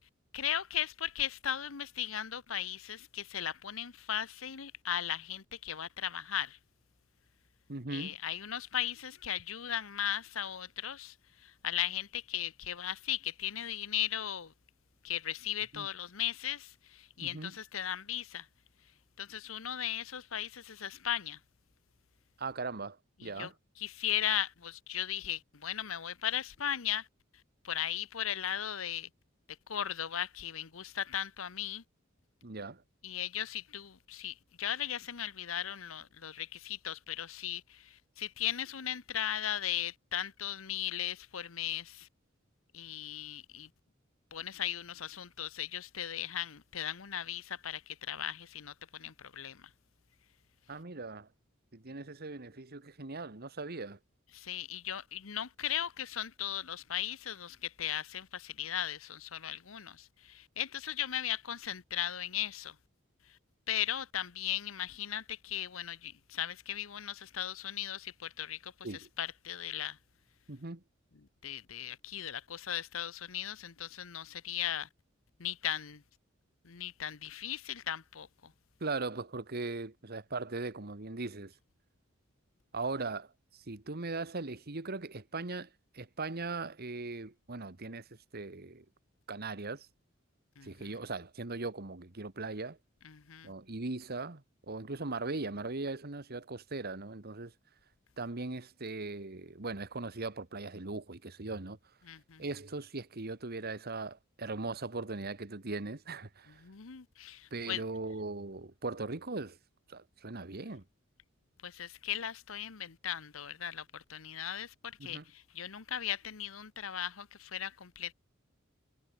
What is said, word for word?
Creo que es porque he estado investigando países que se la ponen fácil a la gente que va a trabajar. Ujú. Eh, hay unos países que ayudan más a otros, a la gente que, que va así, que tiene dinero que recibe Ujú. todos los meses y Ujú. entonces te dan visa. Entonces uno de esos países es España. Ah, caramba, Y yo ya. quisiera, pues yo dije, bueno, me voy para España, por ahí por el lado de, de Córdoba, que me gusta tanto a mí. Ya. Y ellos, si tú, si, ya ahora ya se me olvidaron lo- los requisitos, pero si, si tienes una entrada de tantos miles por mes y, y pones ahí unos asuntos, ellos te dejan, te dan una visa para que trabajes y no te ponen problema. Ah, mira, si tienes ese beneficio, qué genial, no sabía. Sí, y yo y no creo que son todos los países los que te hacen facilidades, son solo algunos. Entonces yo me había concentrado en eso. Pero también imagínate que, bueno, yo- sabes que vivo en los Estados Unidos y Puerto Rico pues es Sí. parte de la Ujú. de, de aquí de la costa de Estados Unidos, entonces no sería ni tan ni tan difícil tampoco. Claro, pues porque, o sea, es parte de, como bien dices. Ahora, si tú me das a elegir, yo creo que España, España, eh, bueno, tienes este Canarias, si es que yo, o Ujú, sea, siendo yo como que quiero playa, ujú, ¿no? Ibiza, o incluso Marbella. Marbella es una ciudad costera, ¿no? Entonces, también este, bueno, es conocida por playas de lujo y qué sé yo, ¿no? ujú, Esto si es que yo tuviera esa hermosa oportunidad que tú tienes, ujú. Pues pero Puerto Rico es, o sea, suena bien. pues es que la estoy inventando, ¿verdad? La oportunidad es porque Ujú. yo nunca había tenido un trabajo que fuera completo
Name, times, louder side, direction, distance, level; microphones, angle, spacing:
voice 1, 0.3-6.6 7.9-11.1 11.4-14.5 15.0-18.5 19.2-21.4 23.2-23.5 23.8-27.1 27.6-29.1 29.7-31.8 33.0-42.1 42.7-43.7 44.3-49.6 54.3-62.7 63.7-70.0 71.4-74.9 75.4-76.0 76.6-78.5 90.6-90.9 93.0-93.5 102.0-102.4 106.5-107.8 111.6-118.1, left 10 dB, 85° left, 0.9 m, -37 dB
voice 2, 7.7-8.2 15.7-15.9 17.2-17.5 22.4-23.0 23.2-23.5 32.4-32.8 50.7-51.3 51.7-54.0 68.8-69.1 70.5-70.8 78.8-81.5 82.7-83.3 83.5-85.7 85.9-88.1 88.3-88.8 89.3-89.9 90.6-92.8 93.4-97.5 98.2-101.8 102.4-106.6 107.5-109.6 109.9-110.8 115.0-115.2, right 3 dB, 50° right, 1.6 m, -39 dB
head